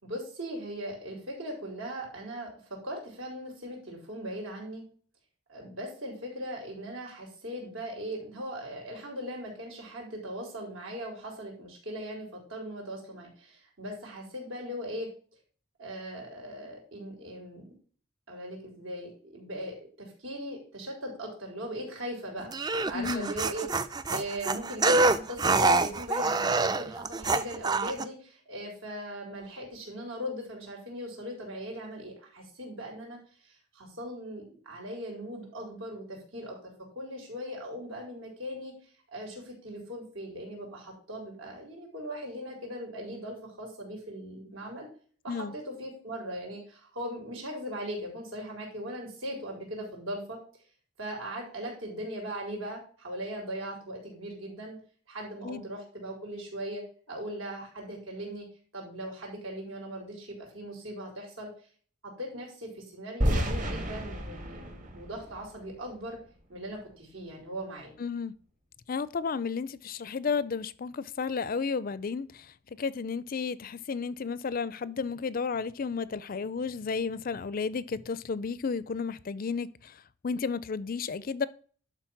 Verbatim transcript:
بُصّي، هي الفكرة كلّها أنا فكّرت فعلًا إن أنا أسيب التليفون بعيد عني، بس الفكرة إن أنا حسّيت بقى إيه، هو الحمد لله ما كانش حد تواصل معايا وحصلت مشكلة يعني فاضطروا إن هُم يتواصلوا معايا، بس حسّيت بقى اللي هو إيه، آآ إن آمم أقولها لِك إزاي، بقى تفكيري تشتت أكتر، اللي هو بقيت خايفة بقى، عارفة اللي هي إيه، آآ ممكن يكون حد اتصل بيّا والتليفون بعيد عني، ممكن حصل حاجة لأولادي آآ فما لحقتش إن أنا أرُد، فمش عارفين يوصلوا لي، طب عيالي عملوا إيه؟ حسيت بقى إن أنا حصل عليَّ load أكبر وتفكير أكتر، فكل شوية أقوم بقى من مكاني أشوف التليفون فين، لإني بابقى حاطاه بيبقى يعني كل واحد لينا كده بيبقى ليه ضلفة خاصة بيه في المعمل، إمم. فحطيته فيه في مرّة يعني هو مش هاكذب عليكِ أكون صريحة معاكِ، هو أنا نسيته قبل كده في الضلفة، فقعدت قلبت الدنيا بقى عليه بقى حواليّا، ضيّعت وقت كبير جدًا، لحد ما قُمت رُحت بقى وكل شوية أقول لا حد هيكلمني، طب لو حد كلمني وأنا ما رضيتش يبقى في مصيبة هتحصل، حطيت نفسي في سيناريو كبير جدًا و وضغط عصبي أكبر من اللي أنا كنت فيه يعني هو معايا. اهم. آه طبعًا من اللي أنتِ بتشرحيه دوّة، ده مش موقف سهل أوي، وبعدين فكرة إن أنتِ تحسي إن أنتِ مثلًا حد ممكن يدوّر عليكِ وما تلحقيهوش، زي مثلًا أولادِك يتصلوا بيكِ ويكونوا محتاجينِك وأنتِ ما ترديش، أكيد ده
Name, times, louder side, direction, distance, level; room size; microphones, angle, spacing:
voice 1, 0.0-4.8 5.5-15.1 15.8-17.6 18.3-22.5 22.9-23.6 24.1-38.8 39.1-44.9 45.2-50.4 51.0-54.8 55.1-58.5 58.7-61.5 62.0-66.2 66.5-67.9, equal, 75° right, 4.7 m, -39 dB
sound 1, 22.5-28.0, right 3 dB, 20° right, 0.4 m, -26 dB
voice 2, 22.9-23.3 45.3-45.5 55.4-55.6 68.0-68.3 68.9-81.5, left 5 dB, 45° left, 0.4 m, -33 dB
sound 2, 63.2-66.2, equal, 40° right, 1.6 m, -31 dB
11.5 x 4.0 x 5.9 m
head